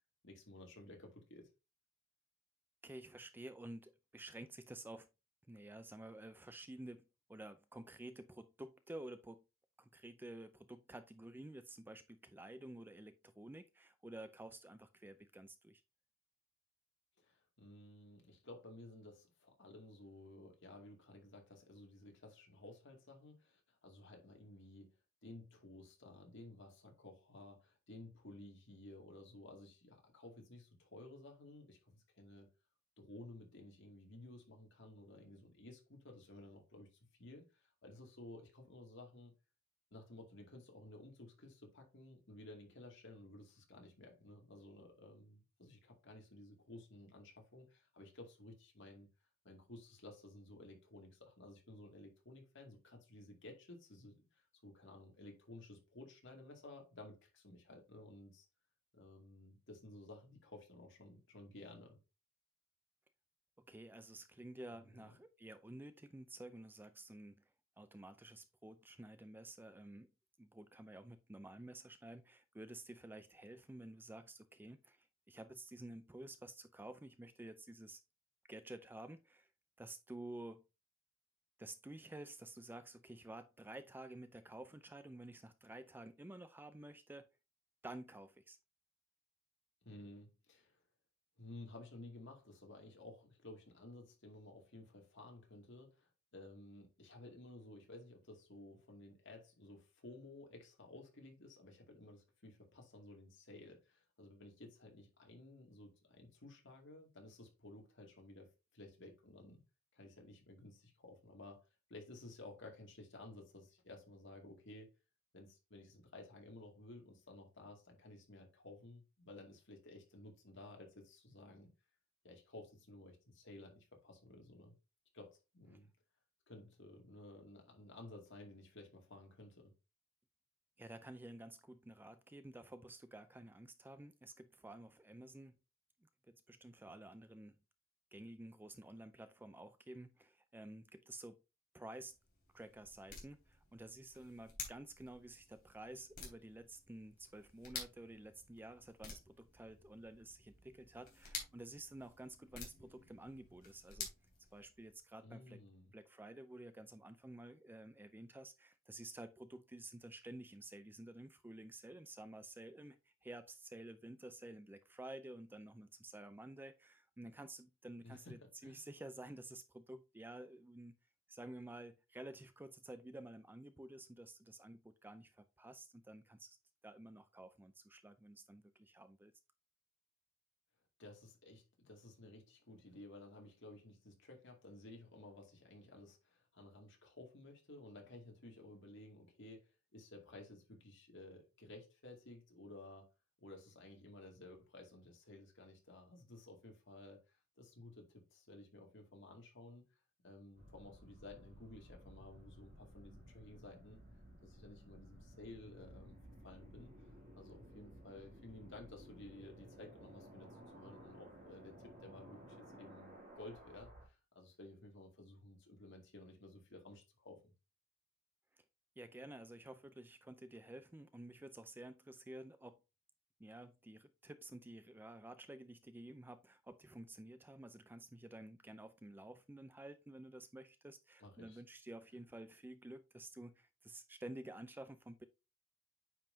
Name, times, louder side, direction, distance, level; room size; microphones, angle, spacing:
voice 1, 0.2-1.5 17.2-24.9 25.2-32.5 33.0-39.3 39.9-49.1 49.4-58.5 58.9-62.0 64.9-65.1 89.8-90.8 91.4-109.6 109.9-111.6 111.9-114.9 115.3-121.7 122.2-124.7 125.1-125.9 126.5-129.7 155.2-155.9 168.0-168.4 168.6-168.8 181.0-193.1 193.4-197.2 197.6-199.8 200.2-204.0 204.4-206.9 207.3-217.5 231.2-231.6, left 2 dB, 60° left, 2.3 m, -55 dB
voice 2, 2.8-5.1 5.5-7.0 7.3-9.4 9.8-15.8 63.7-67.5 67.8-70.1 70.4-78.0 78.5-79.5 79.8-80.6 81.6-87.3 87.8-88.6 130.8-135.6 136.0-137.6 138.1-141.4 141.7-142.2 142.5-154.1 154.5-155.6 155.9-171.0 171.3-176.6 176.8-179.3 218.5-218.6 219.0-222.8 223.4-235.3, right 1 dB, 10° right, 0.4 m, -52 dB
sound 1, 141.9-155.1, left 5 dB, 40° left, 3.3 m, -52 dB
sound 2, 200.5-214.1, equal, 40° right, 2.8 m, -57 dB
8.9 x 5.7 x 2.7 m
head